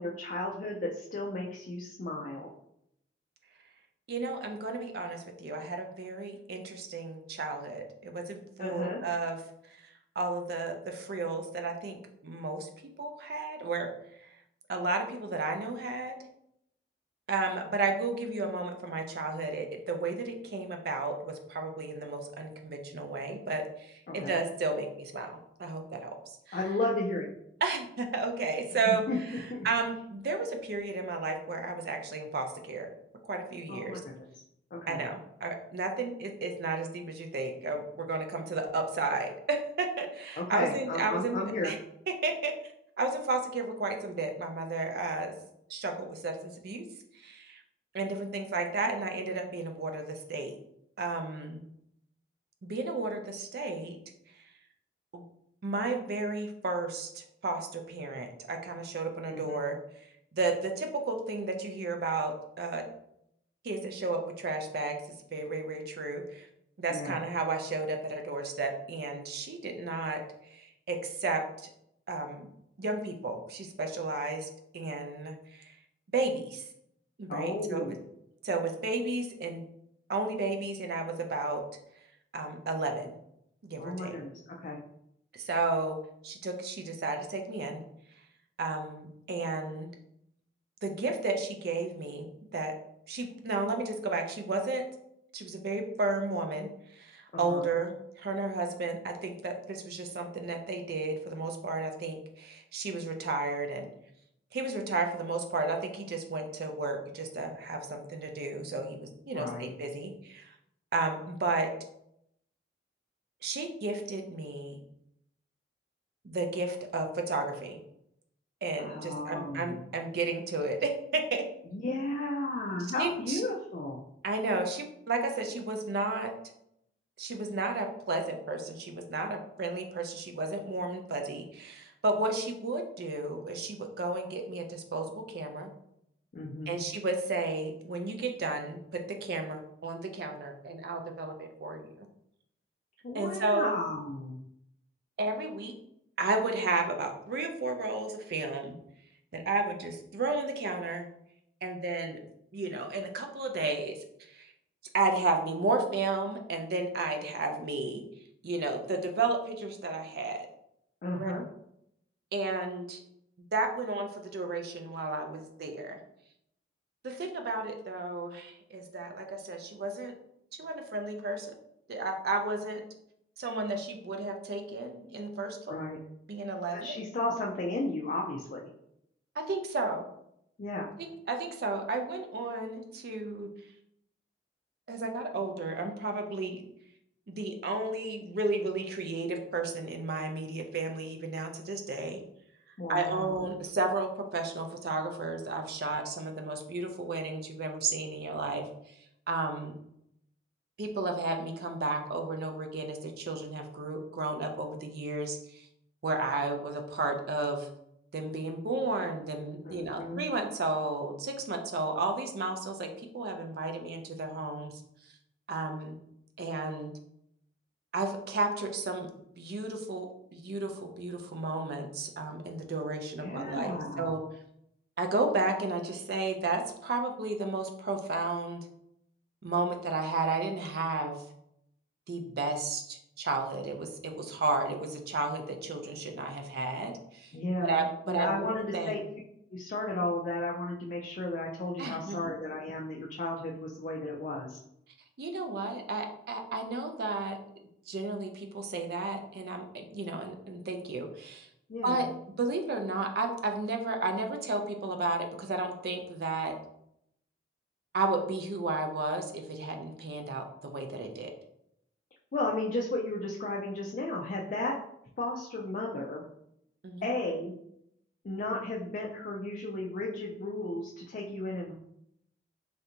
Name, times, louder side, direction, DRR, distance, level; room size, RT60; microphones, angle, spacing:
voice 1, 0.0-2.5 8.6-9.0 24.1-24.4 26.5-27.3 28.9-29.7 33.7-34.2 34.7-35.0 40.4-41.7 59.3-59.6 66.9-67.2 77.3-78.0 83.8-84.8 97.3-97.7 109.3-109.7 118.8-119.8 121.7-124.0 136.3-136.8 143.0-144.4 161.0-161.4 175.7-176.0 176.7-178.7 180.6-180.9 192.8-193.4 209.6-210.2 223.2-224.1 237.3-239.0 239.5-244.6 251.7-252.1 262.3-264.7 265.2-266.2 267.0-267.5 268.2-271.7, left 2 dB, 45° left, -1 dB, 0.3 m, -34 dB
voice 2, 4.1-9.4 10.2-12.7 13.0-13.9 14.2-14.3 14.7-16.2 17.3-25.3 25.6-26.6 27.6-29.0 29.6-32.9 33.2-34.0 34.9-41.8 42.2-42.5 43.0-45.3 45.7-46.8 47.2-47.6 47.9-50.5 51.0-51.6 52.6-54.0 55.1-55.2 55.6-59.8 60.3-62.8 63.6-65.0 65.3-66.5 66.8-70.2 70.5-71.7 72.1-72.5 72.8-74.5 74.7-75.7 76.1-76.6 77.2-77.9 78.4-79.6 80.1-81.6 82.3-83.2 83.6-84.2 85.3-86.0 86.2-87.8 88.6-89.9 90.8-92.7 93.1-94.8 95.3-96.7 97.0-103.9 104.5-110.5 110.9-111.7 113.4-114.8 116.2-117.8 118.6-121.4 122.8-123.4 124.2-126.3 127.2-135.7 136.7-141.9 143.1-143.8 145.2-145.7 146.2-148.8 149.3-151.1 151.6-152.2 152.5-154.0 154.4-154.5 154.9-158.0 158.4-160.5 161.1-161.3 162.3-163.0 163.5-166.0 167.0-170.1 170.5-171.6 171.9-172.8 173.4-175.6 176.3-177.0 179.4-180.1 181.0-183.5 184.9-186.6 187.3-192.2 192.9-198.7 199.3-199.7 200.8-205.6 206.0-207.7 208.1-212.9 213.1-214.7 215.5-216.0 216.4-216.9 217.9-219.1 219.4-224.2 225.0-228.7 229.4-231.2 232.1-237.3 237.6-239.0 241.8-242.2 245.2-247.4 247.9-251.5 251.8-252.1 252.4-256.5 257.9-261.3 266.8-267.1, right 3 dB, 60° right, 5 dB, 0.4 m, -33 dB
3.3 x 2.5 x 2.8 m, 0.74 s
head